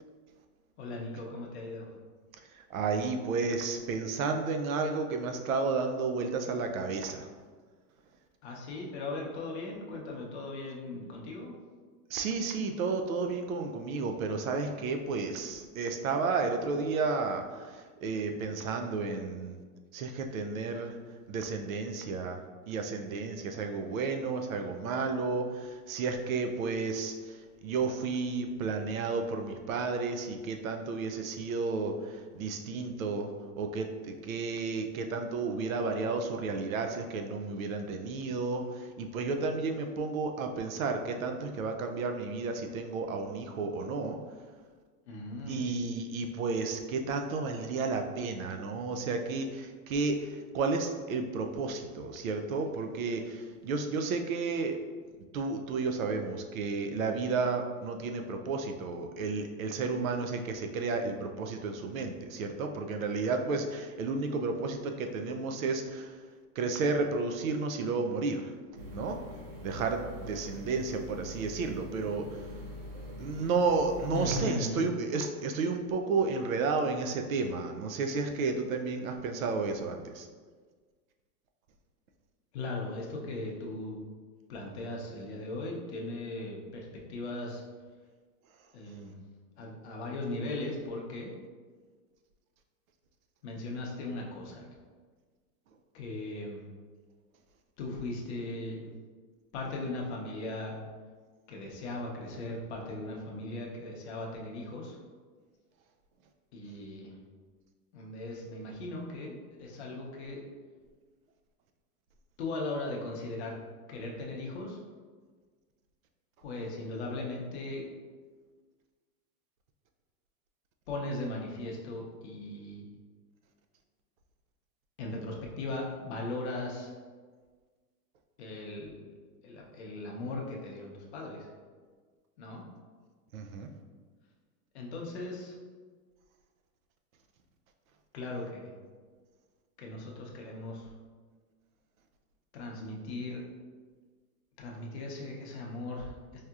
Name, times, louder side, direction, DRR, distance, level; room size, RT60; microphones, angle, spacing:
voice 1, 0.8-1.9 8.4-11.5 45.1-45.6 74.1-74.9 82.5-84.0 84.5-87.6 88.7-89.1 89.6-91.3 93.4-94.7 95.9-96.7 97.8-98.9 99.5-100.7 101.5-105.0 106.5-107.1 107.9-110.4 112.4-113.5 113.9-114.8 116.4-117.8 120.9-122.9 125.0-126.9 128.4-129.1 129.4-131.5 132.4-132.6 134.7-135.5 138.1-138.7 139.8-140.9 142.5-143.4 144.6-146.4, left 2 dB, 45° left, -1 dB, 0.7 m, -38 dB
voice 2, 2.5-7.3 12.1-19.6 19.9-21.0 21.3-33.3 33.5-44.2 45.5-54.8 55.3-66.2 66.6-68.5 68.9-69.2 69.6-72.5 73.2-80.3 133.3-133.7, right 4 dB, 65° right, 5 dB, 0.5 m, -32 dB
sound 1, 68.8-74.4, left 1 dB, 85° right, 1.0 m, -44 dB
4.7 x 2.8 x 2.3 m, 1.5 s
supercardioid pair, 170°, 45 cm